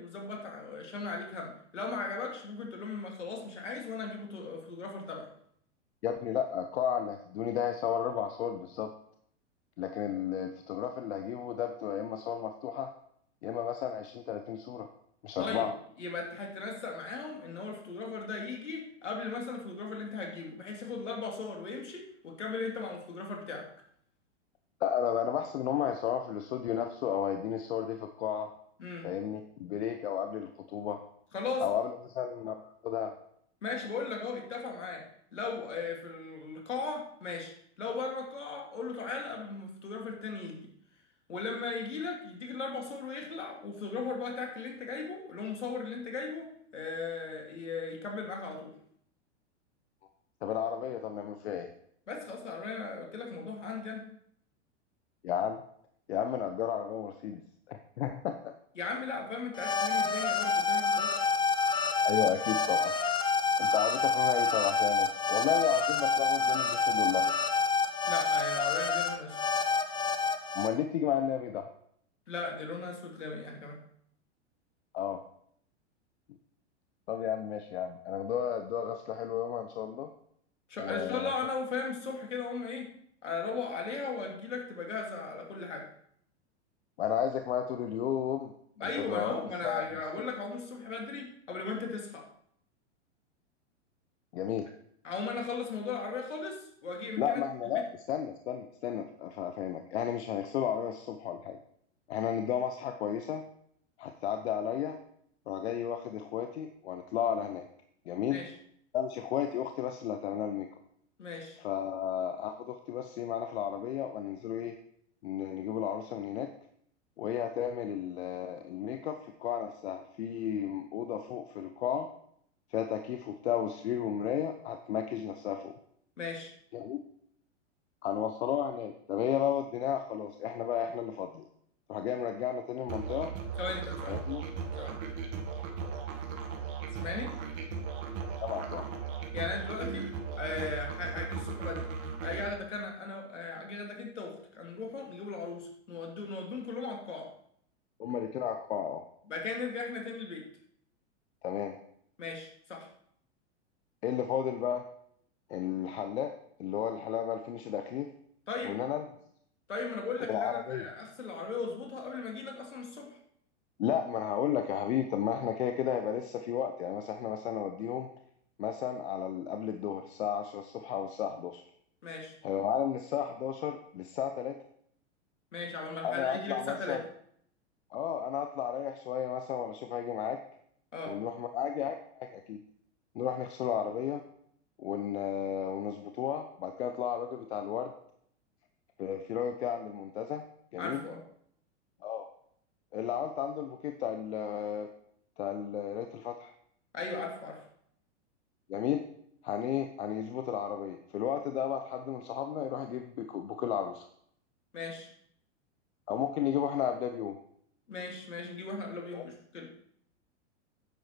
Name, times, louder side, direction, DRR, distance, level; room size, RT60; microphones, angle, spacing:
voice 1, 0.0-5.3 15.4-15.7 16.0-23.7 28.8-29.1 31.3-31.7 33.6-35.0 35.3-40.7 41.3-48.7 52.1-54.1 58.8-61.2 68.1-69.4 72.3-73.8 80.7-82.9 83.2-85.9 88.8-92.3 95.0-97.8 108.3-108.5 111.2-111.6 126.2-126.5 133.6-134.2 134.8-135.0 137.0-137.3 139.3-140.1 140.4-141.9 142.2-147.3 149.3-150.5 152.2-152.9 158.5-158.8 159.7-163.1 172.0-172.4 175.5-177.0 180.9-181.2 190.8-191.2 196.9-197.6 204.7-205.1 207.9-209.7, left 4 dB, 85° left, 1 dB, 2.8 m, -37 dB
voice 2, 6.0-8.9 9.8-12.9 13.4-14.9 15.2-15.7 24.8-28.5 29.0-31.0 31.6-33.1 50.4-51.7 55.2-55.6 56.1-57.4 57.7-58.5 62.0-62.9 63.6-67.4 70.5-71.7 74.9-75.2 77.1-80.1 80.8-81.5 87.0-88.5 88.8-89.4 89.6-89.8 90.2-90.3 94.3-94.7 97.2-101.6 102.1-103.4 104.0-105.0 105.5-107.6 108.1-108.4 108.9-110.7 111.6-114.7 115.2-116.5 117.2-122.1 122.7-125.7 126.7-127.0 128.0-131.4 131.9-133.3 134.1-134.4 138.4-138.9 148.0-149.0 151.4-151.8 154.0-154.9 155.5-156.3 156.6-158.1 158.6-159.0 160.3-160.9 163.8-168.1 168.6-171.6 172.4-174.6 176.0-177.0 177.9-180.4 181.1-182.6 183.1-184.2 184.8-187.9 189.0-190.4 190.7-191.0 192.0-192.3 192.9-194.9 195.4-196.5 198.7-199.1 199.4-204.1 206.1-207.4 209.1-209.3, left 9 dB, 65° left, 7 dB, 0.9 m, -33 dB
sound 1, 59.5-70.7, left 5 dB, 15° left, 0.8 m, -28 dB
Musical instrument, 132.9-142.5, right 6 dB, 50° right, 2.0 m, -37 dB
9.9 x 7.7 x 4.6 m, 0.66 s
hypercardioid pair, 110°, 35 cm